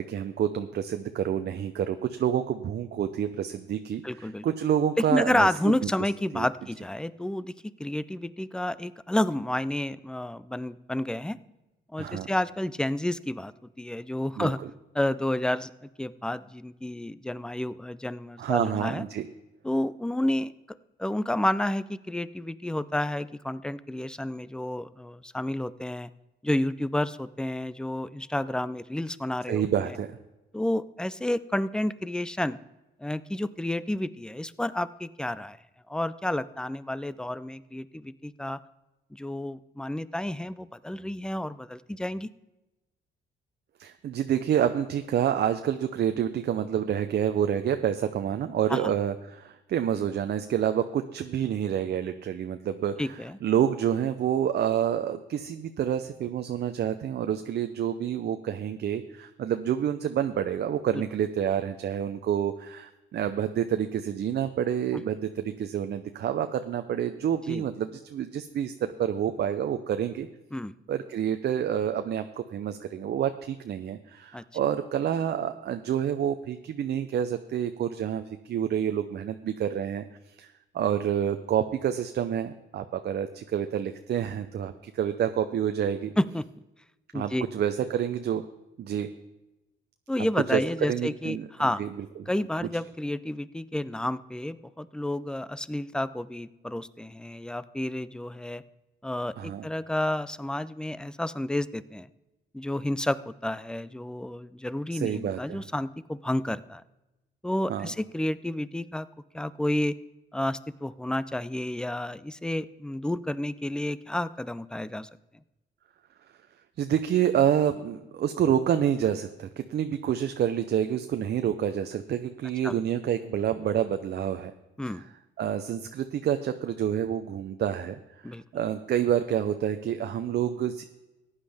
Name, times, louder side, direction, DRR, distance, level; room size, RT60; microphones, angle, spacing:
voice 1, 0.0-5.5 6.3-6.5 12.0-12.3 14.4-14.5 18.4-19.2 29.5-30.1 43.8-70.3 70.9-80.0 80.4-80.5 80.7-86.1 87.1-88.4 88.8-89.1 90.5-91.5 91.8-91.9 99.4-99.7 104.9-105.6 107.7-107.9 116.8-124.5 124.9-125.0 125.4-130.8, right 9 dB, 55° right, 8 dB, 0.6 m, -28 dB
voice 2, 4.0-4.5 5.0-7.5 7.8-11.4 11.9-14.6 14.9-19.0 19.6-20.5 21.0-26.1 26.4-30.0 30.5-32.6 33.0-35.6 35.9-38.6 39.1-42.3 48.7-48.9 53.0-53.4 64.9-65.0 67.5-67.6 70.5-70.7 74.3-74.4 86.2-86.5 87.1-87.5 90.1-91.8 92.3-98.6 99.0-102.1 102.5-106.8 107.4-109.1 109.3-110.0 110.3-115.1 122.6-122.7 124.8-125.0 128.2-128.4, left 1 dB, 5° left, 16 dB, 0.4 m, -30 dB
15.0 x 9.8 x 3.5 m, 1.0 s
cardioid pair, 90°, 20 cm